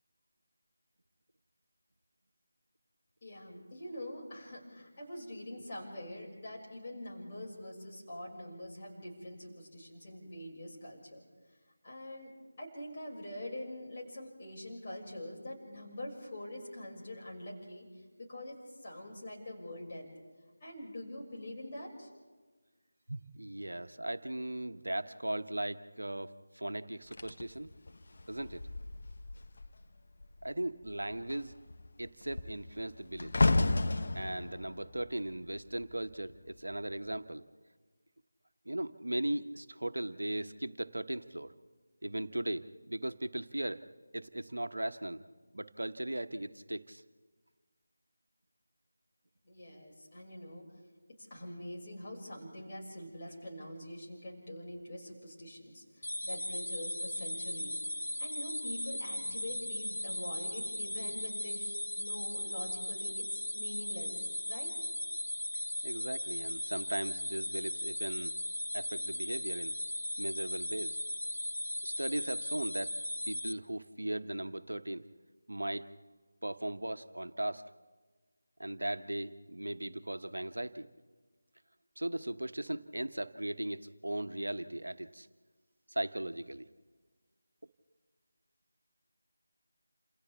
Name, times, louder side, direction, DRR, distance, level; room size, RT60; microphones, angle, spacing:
voice 1, 3.2-11.2 11.8-12.3 12.6-20.1 20.6-22.1 23.6-23.7 49.4-50.7 51.3-64.7, left 1 dB, 35° left, -3 dB, 6.3 m, -45 dB
voice 2, 23.1-27.7 28.3-28.7 30.4-31.5 32.0-33.5 34.1-37.4 38.6-41.5 42.0-43.8 44.1-45.2 45.5-47.0 65.8-68.4 68.7-69.8 70.2-71.0 71.8-72.9 73.3-75.1 75.5-75.9 76.4-77.6 78.6-80.9 82.0-85.3 85.9-86.7, right 1 dB, 70° right, 11 dB, 1.1 m, -38 dB
sound 1, 27.1-29.8 30.1-30.5 30.8-36.1 36.9-37.1, left 2 dB, 50° left, 1.1 m, -33 dB
sound 2, 56.0-73.5, left 1 dB, 80° left, 0.6 m, -37 dB
28.5 x 28.0 x 3.6 m, 1.4 s
figure-of-eight pair, 160°, 0 cm